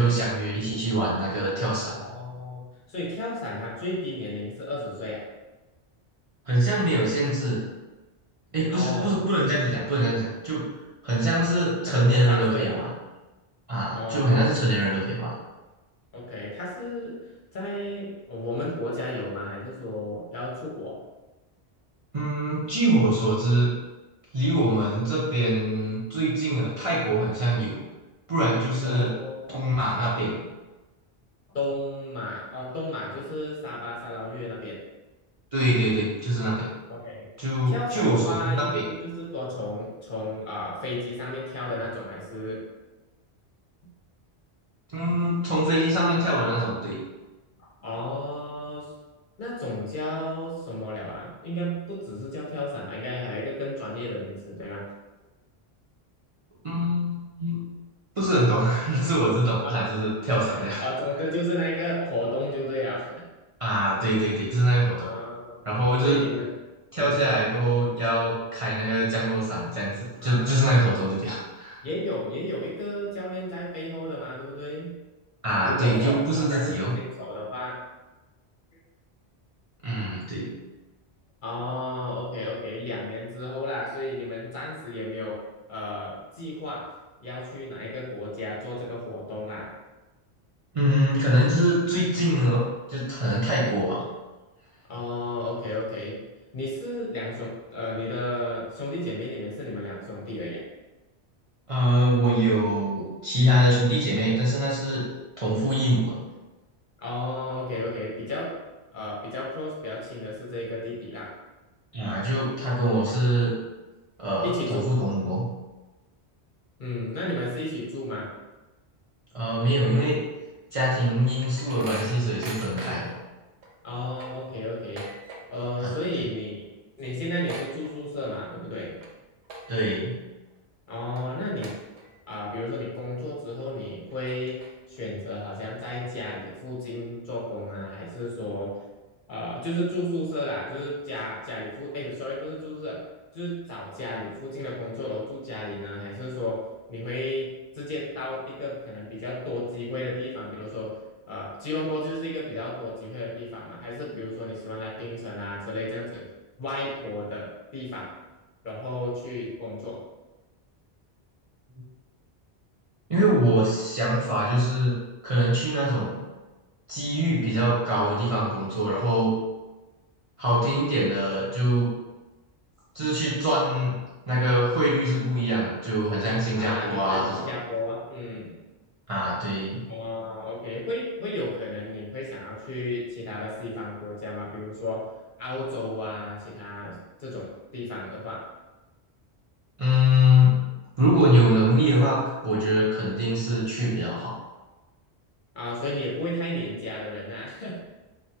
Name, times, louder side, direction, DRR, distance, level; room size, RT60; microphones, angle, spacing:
voice 1, 0.0-2.0 6.5-7.6 8.5-10.7 11.0-12.9 13.7-15.3 22.1-23.7 24.3-27.8 28.3-29.1 29.5-30.4 35.5-36.7 37.4-38.9 44.9-47.0 56.6-57.7 58.2-60.8 63.6-65.1 65.6-66.2 66.9-71.8 75.4-76.9 79.8-80.5 90.7-94.0 101.7-105.1 105.4-106.2 111.9-113.6 114.2-115.5 119.3-120.3 120.7-123.1 125.8-126.3 129.7-130.2 163.1-165.0 165.2-166.2 166.9-169.3 170.4-171.9 172.9-174.0 174.3-177.5 179.1-179.8 189.8-190.6 191.0-194.3, equal, 40° right, -7 dB, 0.6 m, -24 dB
voice 2, 2.0-5.3 8.7-9.2 11.9-12.9 13.9-14.6 16.1-17.2 17.5-21.0 28.8-29.5 31.5-34.8 36.9-37.3 37.7-42.6 47.8-48.9 49.4-54.9 59.6-59.8 60.5-63.2 65.0-65.6 66.0-66.5 66.9-67.2 70.2-70.9 71.8-75.0 75.6-76.2 76.5-77.8 81.4-85.4 85.7-86.9 87.2-89.7 94.9-96.2 96.5-100.6 107.0-108.6 108.9-111.4 114.4-114.9 116.8-118.3 122.7-123.0 123.8-125.1 125.5-126.7 127.0-129.0 130.9-131.7 132.3-138.8 139.3-143.1 143.3-151.0 151.3-156.3 156.6-158.1 158.6-160.0 176.6-178.6 179.9-185.1 185.4-188.4 195.5-197.8, left 1 dB, 55° left, -4 dB, 0.8 m, -33 dB
sound 1, 121.3-123.2 123.6-123.7 124.0-125.7 126.0-126.4 126.6-126.7 127.0-128.4 128.8-129.1 129.4-130.0 130.5-130.6 131.2-131.3 131.6-132.4 132.8-132.9 133.6-133.7 134.1-135.0, right 2 dB, 80° right, 0.9 m, -41 dB
3.4 x 2.3 x 2.7 m, 1.1 s
omnidirectional pair, 1.1 m